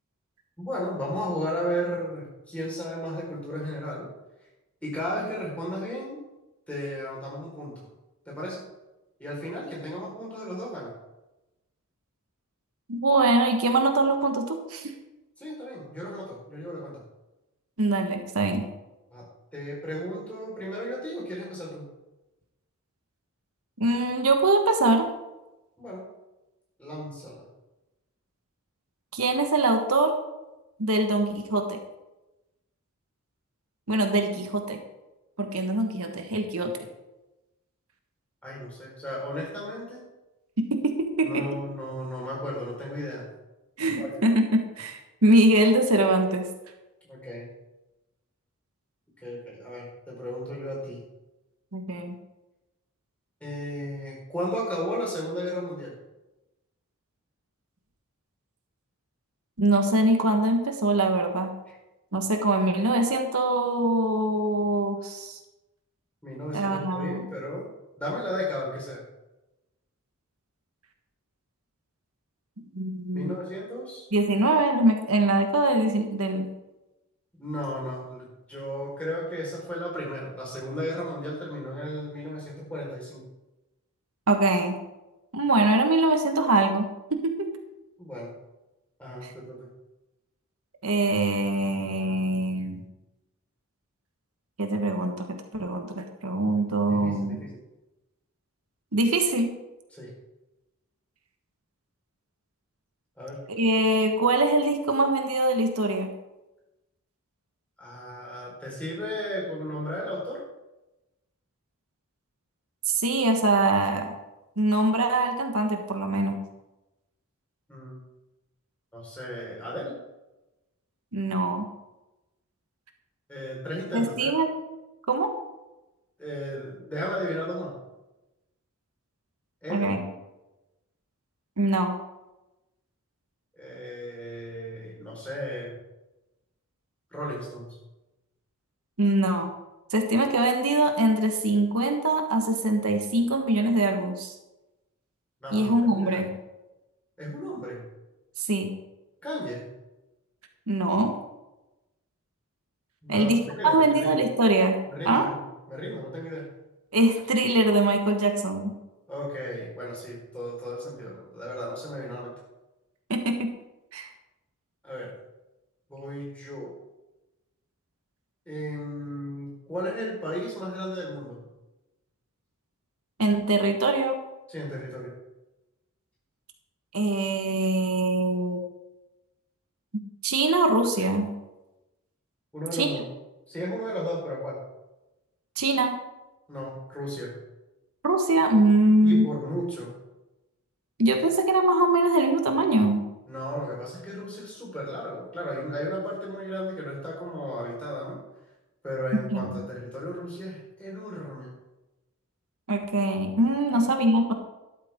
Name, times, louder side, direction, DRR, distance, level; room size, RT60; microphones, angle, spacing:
voice 1, 0.6-4.1 4.8-6.2 6.7-7.9 8.3-8.6 9.2-11.0 15.4-17.0 19.1-19.3 19.5-21.9 25.8-26.0 26.8-27.4 38.4-40.0 41.2-43.3 44.0-44.2 47.1-47.5 49.2-51.1 53.4-56.0 61.7-61.8 66.2-67.6 68.0-69.0 73.1-74.0 77.4-83.2 88.0-88.3 89.0-89.7 96.9-97.6 99.9-100.1 103.2-103.4 107.8-110.4 117.7-118.0 118.9-120.0 123.3-124.4 126.2-127.8 129.6-130.0 133.6-135.8 137.1-137.8 145.4-146.2 147.2-147.9 149.2-149.7 153.0-154.2 154.9-156.5 159.1-162.3 164.8-165.1 165.9-166.7 168.5-171.5 174.5-175.2 182.5-183.0 183.5-184.6 186.5-187.4 189.0-189.9 193.3-198.2 198.8-201.5 203.7-203.8, equal, 5° left, -5 dB, 4.5 m, -34 dB
voice 2, 12.9-14.9 17.8-18.6 23.8-25.0 29.1-30.1 30.8-31.8 33.9-34.8 35.4-36.7 40.7-41.4 43.8-46.5 51.7-52.2 59.6-61.5 62.1-65.4 66.5-67.2 72.7-73.4 74.1-76.5 84.3-84.8 85.3-87.5 89.2-89.3 90.8-92.8 94.6-97.4 98.9-99.5 103.5-106.1 112.9-114.1 114.6-116.4 121.1-121.7 123.9-124.5 125.1-125.3 129.7-130.0 131.6-132.0 139.0-139.5 139.9-144.3 145.5-146.3 148.4-148.7 150.7-151.1 153.1-154.8 155.0-155.3 156.9-158.8 163.1-163.5 163.9-164.1 173.2-174.2 176.9-178.6 180.2-181.3 182.8-182.9 185.6-185.9 188.0-189.3 191.0-193.0 199.3-199.6 202.7-204.3, right 2 dB, 80° right, 5 dB, 1.4 m, -23 dB
12.5 x 12.0 x 3.7 m, 1.0 s
head